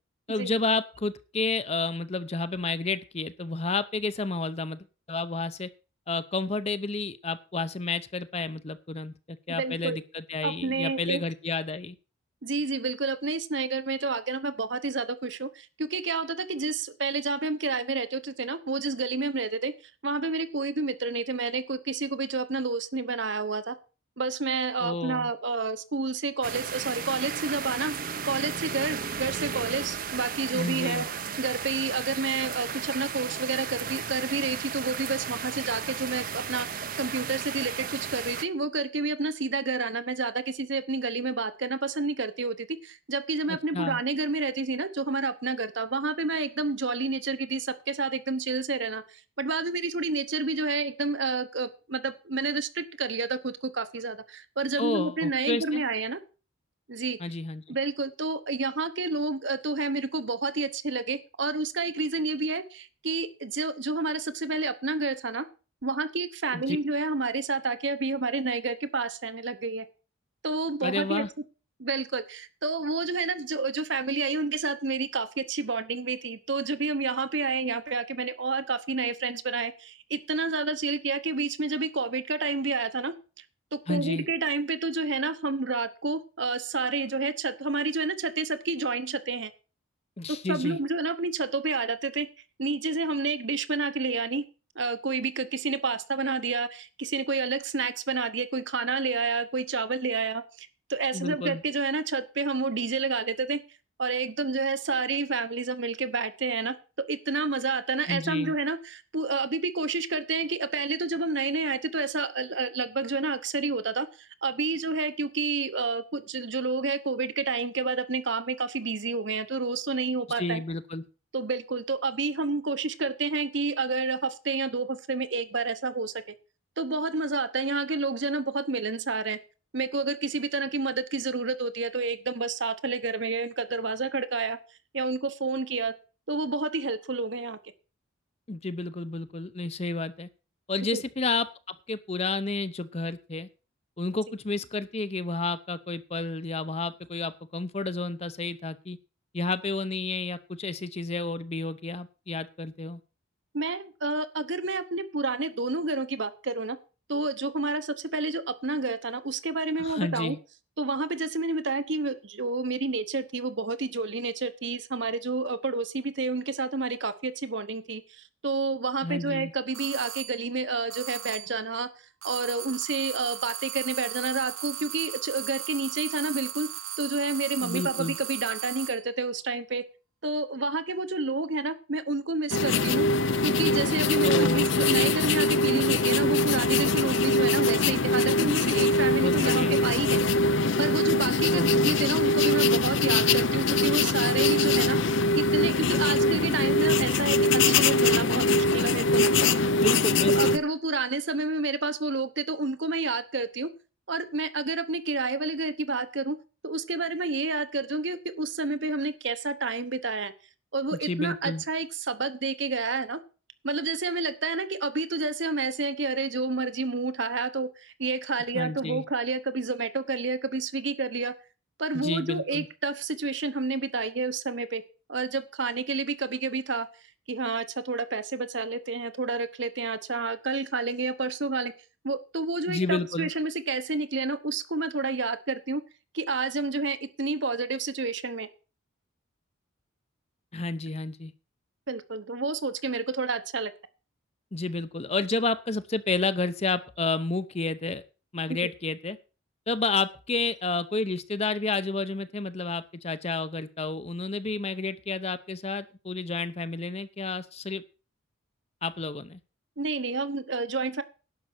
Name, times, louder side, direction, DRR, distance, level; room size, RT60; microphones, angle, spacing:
voice 1, 0.3-5.7 6.1-12.0 24.8-25.3 30.5-31.1 43.5-44.0 54.8-55.8 57.2-57.8 66.5-66.8 70.8-71.3 83.9-84.3 90.2-90.8 101.1-101.6 108.1-108.5 120.4-121.0 138.5-140.3 140.7-143.5 144.0-149.0 149.3-153.0 159.8-160.4 169.0-169.5 177.6-178.2 184.2-184.7 189.2-189.8 191.5-192.0 199.8-200.6 210.9-211.6 218.5-219.0 221.9-222.7 232.7-233.3 240.5-241.3 244.5-248.0 248.3-249.2 249.7-257.8 258.8-259.4, left 3 dB, 30° left, 14 dB, 0.7 m, -31 dB
voice 2, 9.5-10.0 10.4-11.2 12.4-19.7 20.0-23.7 24.2-27.9 28.2-31.0 31.4-49.0 49.4-56.2 56.9-57.2 57.7-65.5 65.8-69.8 70.4-71.2 71.8-83.1 83.7-89.5 90.3-92.3 92.6-94.4 94.7-103.6 104.0-106.7 107.1-114.1 114.4-120.6 121.3-126.1 126.8-129.4 129.7-134.6 134.9-135.9 136.3-137.6 140.9-141.0 144.3-144.4 153.5-156.8 157.1-160.3 160.8-171.9 172.2-176.7 177.0-179.8 180.2-183.1 183.4-190.2 190.8-195.0 195.3-199.3 200.4-203.7 204.1-206.4 206.6-210.3 210.7-213.2 213.6-221.3 221.8-224.8 225.1-226.9 227.3-231.7 232.0-235.8 236.1-238.5 241.9-243.7 248.5-248.7 259.8-261.0, right 3 dB, 60° right, 13 dB, 1.0 m, -29 dB
sound 1, 26.4-38.5, right 7 dB, 45° right, 0.7 m, -35 dB
sound 2, 169.7-170.5 170.9-171.7 172.2-179.1, right 13 dB, 85° right, 1.0 m, -37 dB
Writing with pencil, 182.5-200.6, left 2 dB, 65° left, 0.7 m, -23 dB
11.5 x 5.6 x 8.9 m, 0.34 s
head